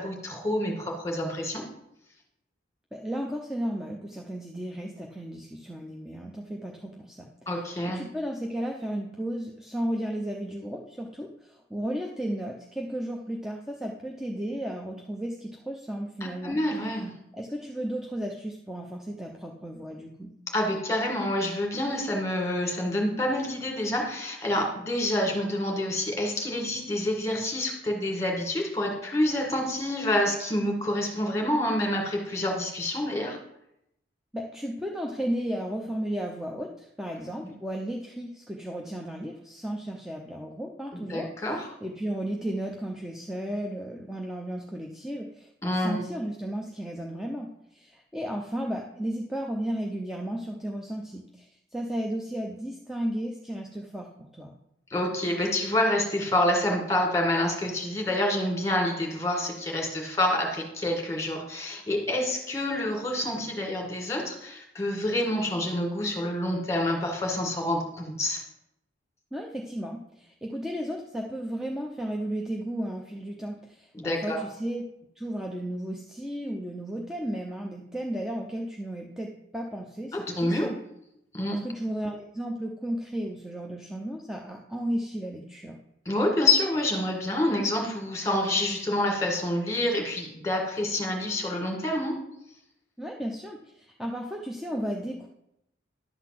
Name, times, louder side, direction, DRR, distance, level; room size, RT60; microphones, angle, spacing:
voice 1, 0.0-1.6 7.5-8.0 16.4-17.1 20.5-33.4 41.1-41.7 45.6-46.0 54.9-68.4 73.9-74.4 80.1-80.7 81.3-81.6 86.1-92.2, left 1 dB, 15° left, 1 dB, 2.0 m, -27 dB
voice 2, 2.9-16.6 17.3-20.3 34.3-54.5 69.3-74.8 75.2-80.8 81.5-85.8 93.0-95.3, right 1 dB, ahead, 0 dB, 0.6 m, -34 dB
11.5 x 4.0 x 7.6 m, 0.80 s
head